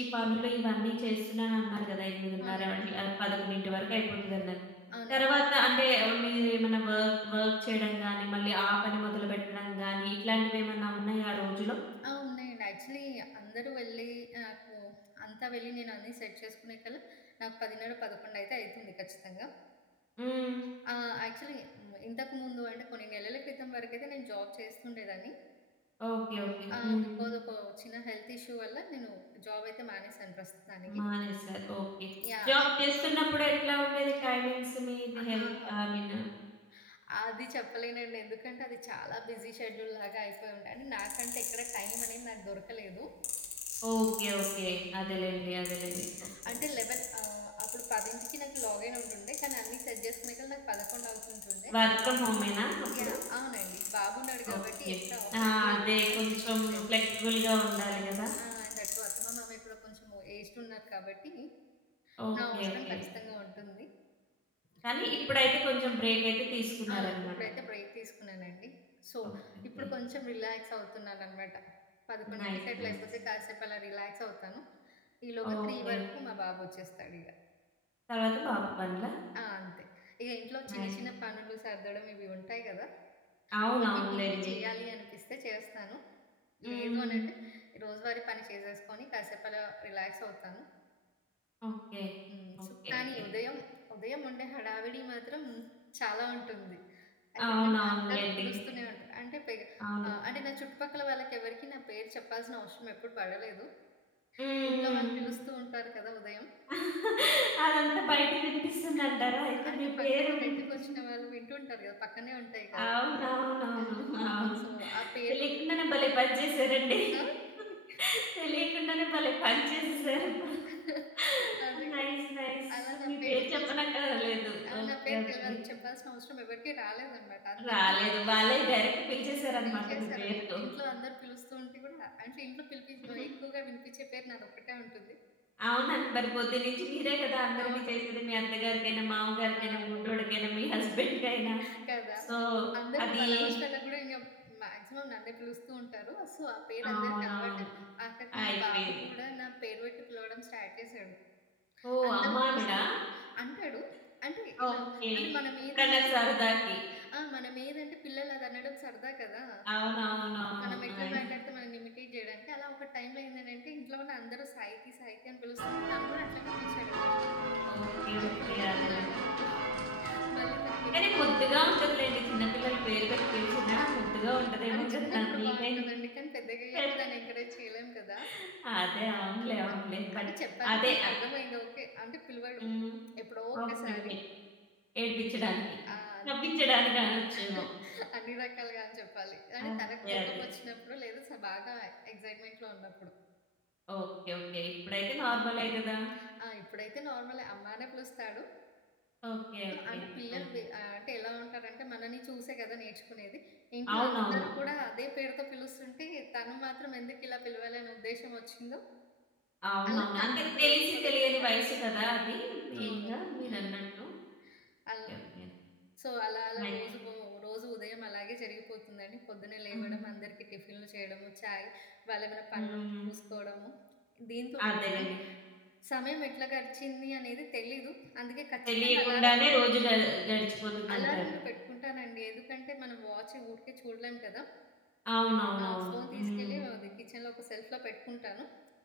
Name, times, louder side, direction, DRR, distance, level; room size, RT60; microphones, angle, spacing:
voice 1, 0.0-4.6 5.1-11.8 20.2-20.7 26.0-27.3 30.9-32.1 32.5-36.3 43.8-46.3 51.7-53.2 54.5-54.6 54.8-55.0 55.3-58.3 62.2-63.0 64.8-67.4 69.2-69.3 69.8-69.9 72.3-72.9 75.4-76.0 78.1-79.1 80.7-81.0 83.5-84.6 86.6-87.2 91.6-92.1 92.6-93.0 97.4-98.6 99.8-100.1 104.4-105.2 106.7-110.9 112.7-117.2 118.0-120.6 121.2-122.6 122.9-125.6 127.6-130.6 133.1-133.3 135.6-141.6 142.3-142.7 143.0-143.5 146.8-147.7 148.3-148.9 151.8-153.0 154.6-155.3 155.8-156.8 159.7-161.2 167.7-169.1 170.9-175.9 176.7-176.9 178.2-180.3 180.6-181.1 182.6-183.0 183.5-184.2 184.9-185.8 186.2-187.6 189.6-190.4 193.9-196.1 199.2-200.5 203.9-204.4 209.6-214.1 215.1-215.5 216.6-216.7 219.7-220.0 222.6-223.1 224.6-225.2 228.7-231.2 235.1-236.6, equal, 10° left, -4 dB, 2.7 m, -32 dB
voice 2, 2.4-2.9 4.9-5.2 12.0-19.5 20.9-25.4 26.7-31.0 32.2-32.7 35.1-35.8 36.7-43.1 45.8-51.7 52.9-55.8 56.1-56.9 58.4-61.5 62.1-63.9 64.8-64.9 66.9-68.7 69.0-71.6 72.1-77.3 79.3-82.9 83.8-86.0 86.6-90.7 92.3-97.1 97.3-103.7 104.3-106.5 109.0-109.1 109.5-110.1 110.4-113.0 113.8-115.6 117.1-117.4 117.7-118.2 119.8-120.3 120.7-122.1 122.7-123.7 124.6-128.0 129.6-135.2 137.6-138.0 139.5-140.1 141.6-142.4 142.7-151.2 151.8-154.0 154.2-156.0 156.9-159.6 160.6-167.1 168.1-169.6 170.0-171.2 174.7-178.3 179.6-179.8 180.1-182.7 183.2-184.2 185.9-186.3 187.3-193.1 196.1-198.5 199.7-208.8 209.9-210.7 211.0-211.5 212.7-213.1 213.4-213.8 214.4-215.1 216.0-223.7 224.2-224.7 224.9-225.4 225.8-229.3 230.9-234.5 235.6-238.5, left 3 dB, 40° left, 7 dB, 0.8 m, -42 dB
sound 1, 40.8-42.5 43.2-45.0 45.3-50.4 50.7-51.7 52.0-59.4 60.2-60.3, left 8 dB, 75° left, 2.3 m, -40 dB
sound 2, 165.6-174.5, right 2 dB, 70° right, 1.1 m, -35 dB
27.5 x 11.5 x 3.4 m, 1.4 s
head